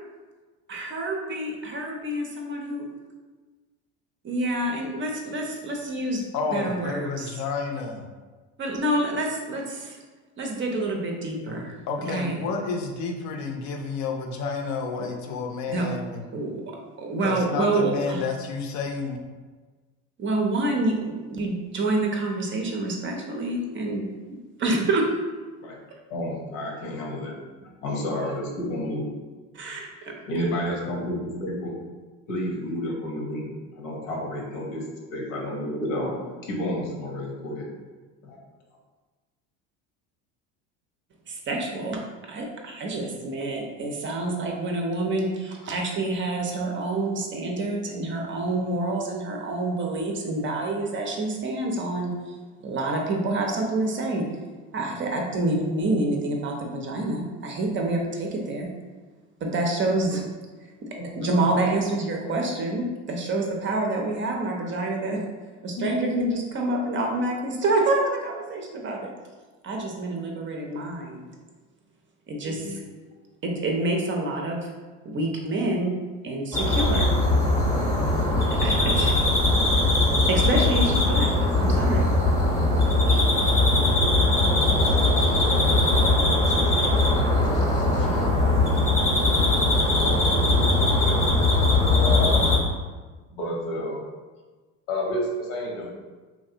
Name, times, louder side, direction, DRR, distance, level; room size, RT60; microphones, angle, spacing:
voice 1, 0.7-2.9 4.2-6.3 6.5-7.3 8.6-10.0 10.4-11.8 12.1-12.4 15.7-15.9 16.3-18.2 20.2-25.1 29.5-30.1 41.3-42.0 42.3-52.4 52.6-54.3 54.7-58.7 59.4-60.2 60.8-65.2 65.6-69.1 69.6-71.2 72.3-72.9 73.4-74.7 75.0-77.1 78.5-79.2 80.3-81.3 81.6-82.1, right 2 dB, 30° right, 0 dB, 0.5 m, -27 dB
voice 2, 6.3-8.1 11.5-16.2 17.2-19.2, left 4 dB, 50° left, 3 dB, 0.6 m, -30 dB
voice 3, 26.1-29.1 30.3-31.7 32.3-33.5 33.8-34.8 35.1-37.7 38.2-38.4 61.0-61.3 65.8-66.1 72.4-72.7 78.8-79.1 81.6-82.0 83.0-84.4 84.8-85.4 85.8-85.9 86.5-86.9 87.4-88.5 89.0-89.1 90.0-91.1 91.9-92.5 93.3-94.0 94.9-95.9, left 1 dB, 80° left, -2 dB, 1.0 m, -31 dB
sound 1, 76.5-92.6, left 2 dB, 10° left, 0.7 m, -21 dB
3.1 x 2.4 x 2.7 m, 1.3 s
supercardioid pair, 90°, 38 cm